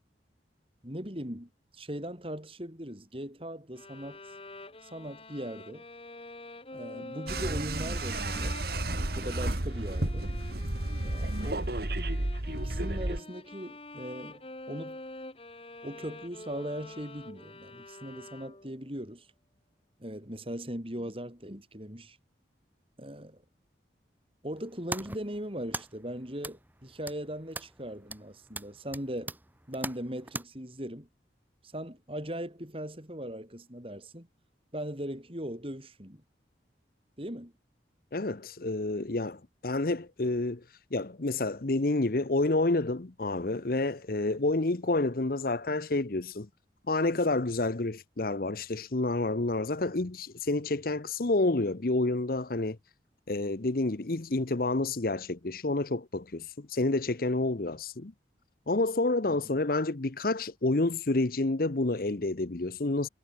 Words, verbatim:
Ne bileyim, şeyden tartışabiliriz. G T A'da sanat sanat bir yerde. Ee, bu gibi oyunlar da sanat. Bu da başka bir yerde. Ee, ikisinin arasındaki e, onu o köprüyü sağlayan şey bilmiyorum. Yani ikisine de sanat diyebiliyoruz. Evet, mesela seni Biohazard da etkilemiş. Ee, Orada kullanıcı deneyimi var işte. Bence hikayeden ne çıkardın aslında? Sen de ben de Matrix'i izlerim. Sen acayip bir felsefe var arkasında dersin. Ben de derim ki yo, dövüş filmi. Değil mi? Evet, e, ya ben hep e, ya mesela dediğin gibi oyunu oynadım abi ve e, oyunu ilk oynadığında zaten şey diyorsun. Aa, ne kadar güzel grafikler var, işte şunlar var, bunlar var. Zaten ilk seni çeken kısım o oluyor. Bir oyunda hani e, dediğin gibi ilk intiba nasıl gerçekleşiyor, ona çok bakıyorsun. Seni de çeken o oluyor aslında. Ama sonradan sonra bence birkaç oyun sürecinde bunu elde edebiliyorsun. Nasıl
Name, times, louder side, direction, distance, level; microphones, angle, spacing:
voice 1, 0.8-4.2 4.8-5.9 6.7-8.5 9.1-10.3 11.0-11.7 12.6-14.4 14.7-15.0 15.8-19.3 20.0-22.2 23.0-23.4 24.4-29.4 29.7-31.1 31.7-34.3 34.7-36.2 37.2-37.5 59.3-59.5, equal, 30° right, 6.3 m, -39 dB
sound 1, 3.7-18.9, left 2 dB, 30° left, 4.2 m, -47 dB
sound 2, 7.3-13.2, right 1 dB, 60° right, 2.0 m, -32 dB
sound 3, 24.6-30.4, right 2 dB, 10° right, 2.0 m, -42 dB
voice 2, 38.1-40.6 40.9-46.5 46.9-52.8 53.3-58.1 58.7-63.1, left 2 dB, 55° left, 0.9 m, -29 dB
head